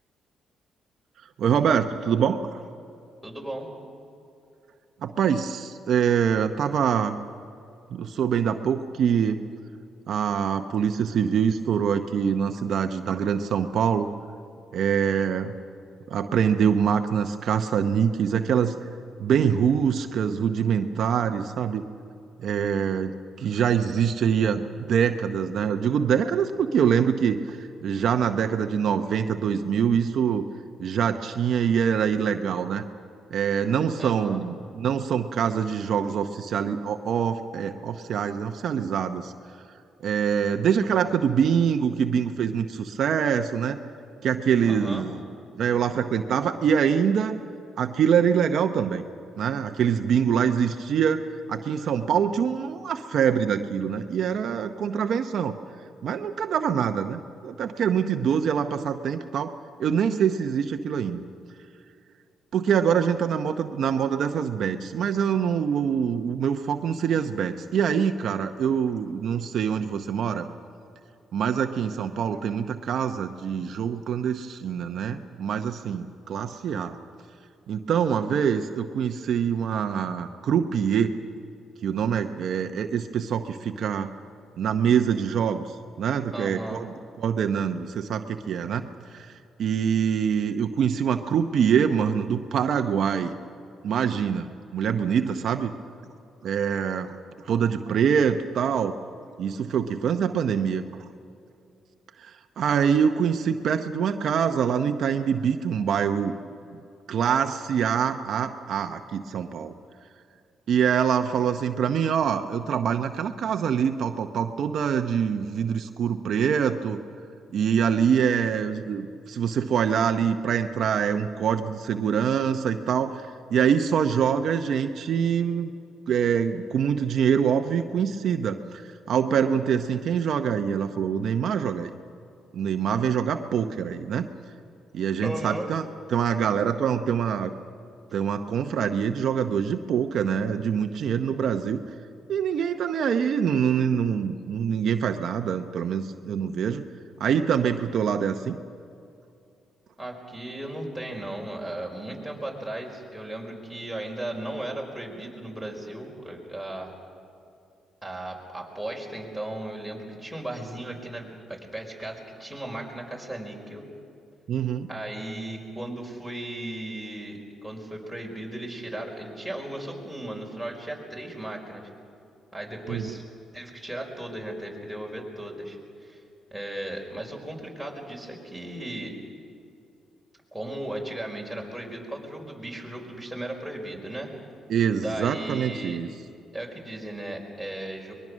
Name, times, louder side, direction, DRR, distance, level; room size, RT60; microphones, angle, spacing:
voice 1, 1.4-2.6 5.0-7.2 7.9-9.4 10.1-14.1 14.7-15.5 16.1-18.8 19.2-21.8 22.4-30.5 30.8-32.8 33.3-39.3 40.0-43.8 44.2-45.1 45.6-47.4 47.8-49.0 49.4-55.5 56.0-59.5 59.8-61.2 62.5-70.5 71.3-77.0 77.7-81.2 81.8-84.1 84.6-86.9 87.2-93.3 93.8-95.7 96.4-97.2 97.4-99.0 99.4-100.8 102.2-106.3 107.1-109.7 110.7-117.0 117.5-125.7 126.1-131.9 132.5-134.3 134.9-135.8 136.1-137.5 138.1-141.8 142.3-146.8 147.2-148.6 164.5-164.9 172.9-173.1 184.7-186.1, right 7 dB, 65° right, 7 dB, 0.8 m, -25 dB
voice 2, 3.2-3.7 34.0-34.4 44.6-45.0 86.3-86.8 135.2-135.7 150.0-156.9 158.0-163.8 164.9-171.9 172.5-173.2 173.5-176.2 176.5-179.1 180.5-184.3 184.9-186.0 186.5-188.1, right 1 dB, ahead, -1 dB, 4.9 m, -36 dB
23.5 x 21.5 x 6.4 m, 2.6 s
cardioid pair, 90°, 0 cm